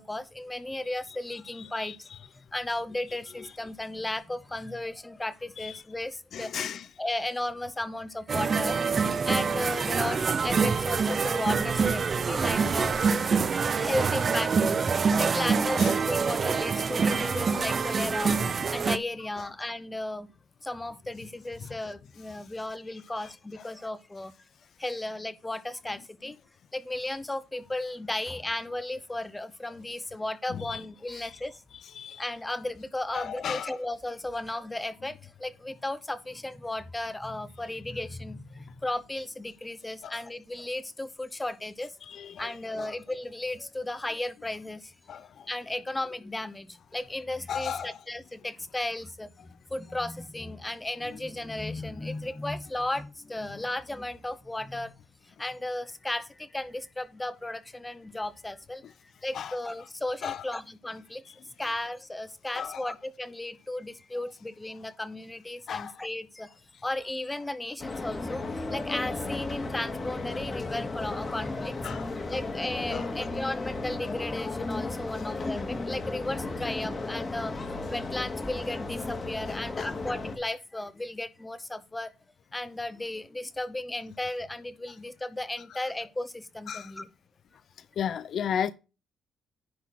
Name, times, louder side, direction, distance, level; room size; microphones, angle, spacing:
voice 1, 0.0-2.1 2.3-6.7 7.0-8.8 9.2-13.0 13.7-14.5 15.2-18.4 18.7-20.3 20.6-24.3 24.8-26.4 26.7-31.6 32.2-44.9 45.5-58.8 59.2-61.3 61.6-66.5 66.8-77.5 77.9-82.1 82.5-87.1, left 1 dB, 15° left, 0.8 m, -35 dB
voice 2, 6.3-6.8 10.0-10.1 15.8-15.9 30.7-30.8 32.0-32.2 33.1-33.7 40.0-40.1 42.2-42.3 42.8-42.9 45.1-45.4 47.5-47.9 59.4-59.5 60.2-60.4 62.6-62.8 65.7-65.9 71.8-72.0 72.9-73.0 79.8-79.9 86.7-86.9 88.0-88.7, left 8 dB, 60° left, 0.4 m, -33 dB
sound 1, 8.3-19.0, right 5 dB, 40° right, 0.7 m, -26 dB
sound 2, 67.8-80.4, left 3 dB, 35° left, 2.0 m, -34 dB
10.5 x 3.9 x 5.9 m
cardioid pair, 90°, 0 cm